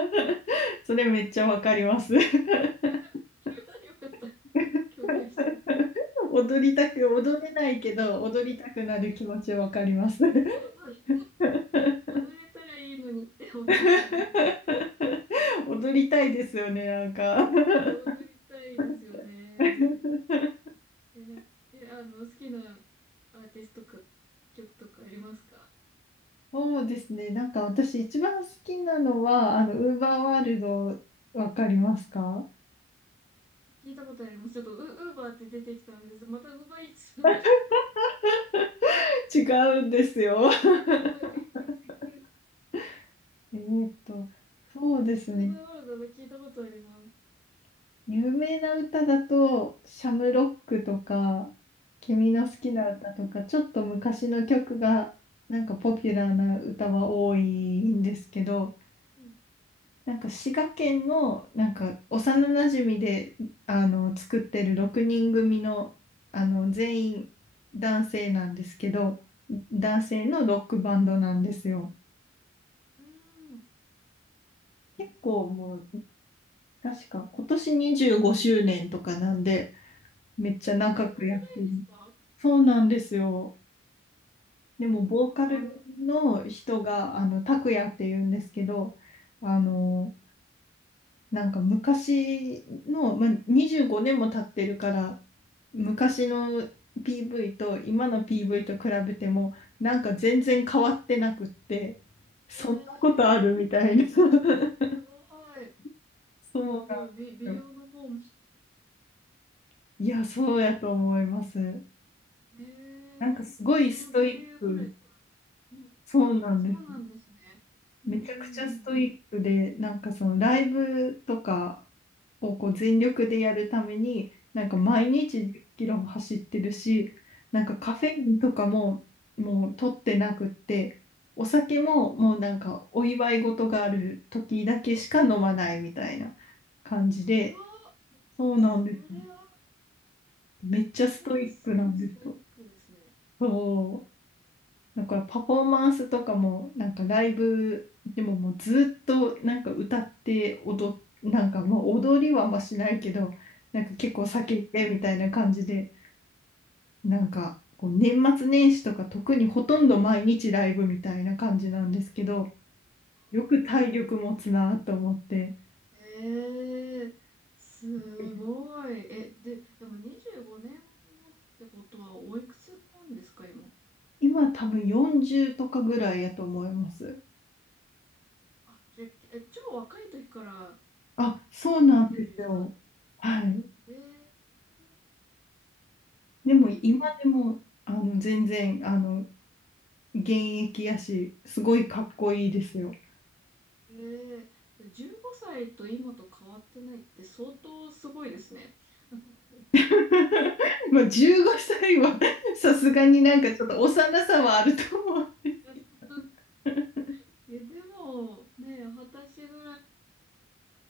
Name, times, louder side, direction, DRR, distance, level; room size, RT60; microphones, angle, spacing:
voice 1, 0.0-3.0 3.5-3.6 4.5-10.7 11.1-12.3 13.7-17.9 18.8-18.9 19.1-19.2 19.6-20.5 26.5-31.0 31.3-32.4 37.2-41.1 41.5-41.8 42.7-43.0 43.5-44.3 44.7-45.6 48.1-51.5 52.1-55.1 55.5-58.7 60.1-65.9 66.3-67.3 67.7-69.1 69.5-71.9 75.0-75.9 76.8-79.7 80.4-81.8 82.4-83.5 84.8-85.6 86.0-88.9 89.4-90.1 91.3-95.1 95.7-96.7 97.0-99.5 99.8-101.9 102.5-105.0 106.5-107.0 107.5-107.6 110.0-111.8 113.2-114.9 116.1-116.8 118.1-121.7 122.4-124.3 124.5-125.5 125.8-127.1 127.5-129.0 129.4-130.9 131.4-136.3 136.9-137.5 138.4-139.2 140.6-142.3 143.4-144.0 145.0-147.8 148.2-151.0 151.2-153.3 153.7-155.8 157.0-157.5 157.8-162.5 163.3-165.5 174.2-177.2 181.2-182.1 182.4-182.7 183.2-183.7 186.4-187.6 187.9-189.2 190.1-192.9 199.7-205.5 206.7-207.2, left 2 dB, 35° left, 4 dB, 0.4 m, -25 dB
voice 2, 3.5-4.3 5.0-5.3 7.2-7.4 8.5-8.6 9.1-9.2 10.5-11.2 12.1-14.2 17.8-19.9 21.1-21.4 21.7-22.8 23.3-24.0 24.5-25.7 33.8-37.4 41.1-42.2 45.3-47.1 52.6-53.0 59.2-59.3 73.0-73.6 80.9-81.6 81.9-82.1 85.3-85.7 102.5-103.3 105.0-105.7 106.6-108.3 112.5-113.5 113.8-114.9 115.7-115.9 116.2-116.3 116.7-117.6 118.0-119.1 125.3-125.4 128.0-128.1 137.4-137.8 138.9-139.5 141.2-142.3 142.6-143.1 154.4-154.6 163.3-163.8 165.9-167.1 167.6-173.7 178.7-180.7 181.9-182.7 183.9-184.3 184.8-184.9 186.9-187.1 193.9-194.5 194.8-199.6 203.4-203.5 205.6-206.3 207.5-209.8, right 1 dB, 10° right, -2 dB, 0.9 m, -43 dB
3.4 x 2.6 x 3.1 m, 0.31 s
head